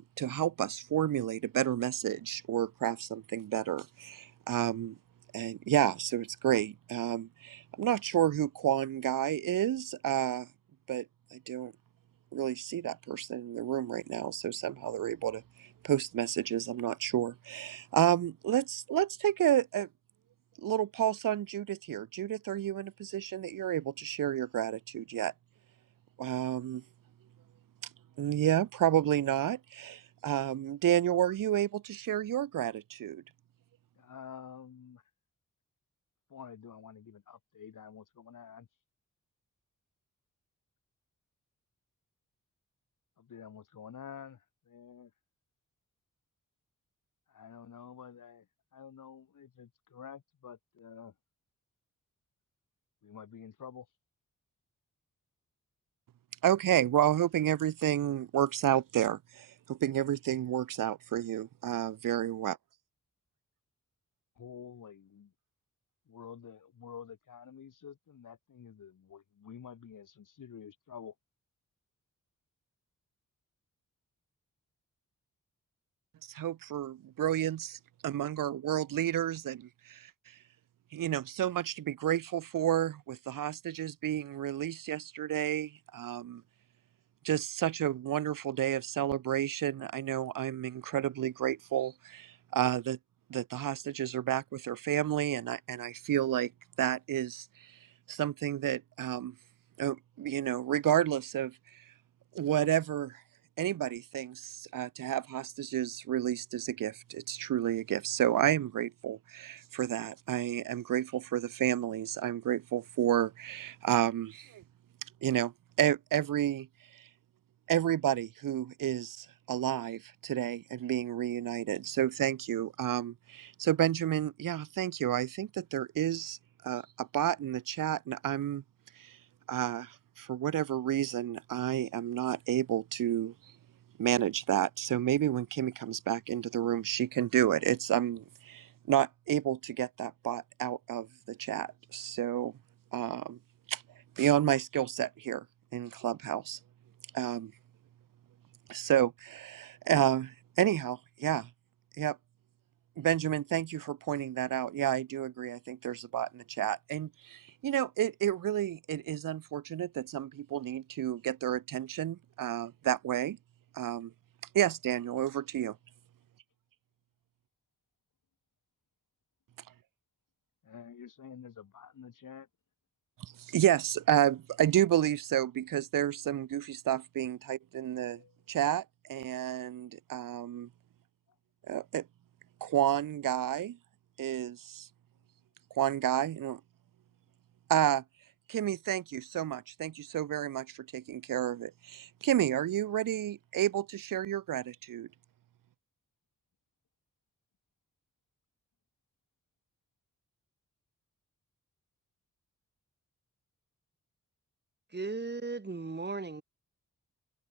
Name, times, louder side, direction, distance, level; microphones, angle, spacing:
voice 1, 0.0-5.0 5.3-10.5 10.9-11.1 11.3-11.7 12.3-19.9 20.6-25.3 26.2-26.8 28.2-33.2 56.4-62.6 76.3-80.1 80.9-86.4 87.2-93.0 93.3-96.5 96.8-97.5 98.1-99.3 99.8-101.6 102.3-103.2 103.6-114.6 115.2-115.5 115.8-116.7 116.9-117.1 117.7-126.4 126.6-128.6 129.0-129.2 129.5-133.3 134.0-142.5 142.9-143.4 143.7-143.8 144.2-145.4 145.7-146.6 147.1-147.5 148.7-151.5 152.0-152.2 153.0-163.4 163.7-164.1 164.5-165.8 173.2-178.2 178.5-178.8 179.1-180.7 181.7-182.1 182.6-183.8 184.2-184.9 185.8-186.6 187.7-188.0 188.5-195.1, right 11 dB, 85° right, 0.7 m, -30 dB
voice 2, 34.0-35.0 36.3-38.7 43.2-45.1 47.3-48.5 48.7-51.1 53.0-53.9 64.4-65.3 66.1-71.1 170.6-172.5 178.1-178.4, left 8 dB, 75° left, 2.4 m, -49 dB
voice 3, 204.9-206.4, right 3 dB, 30° right, 4.2 m, -36 dB
wide cardioid pair, 100°, 32 cm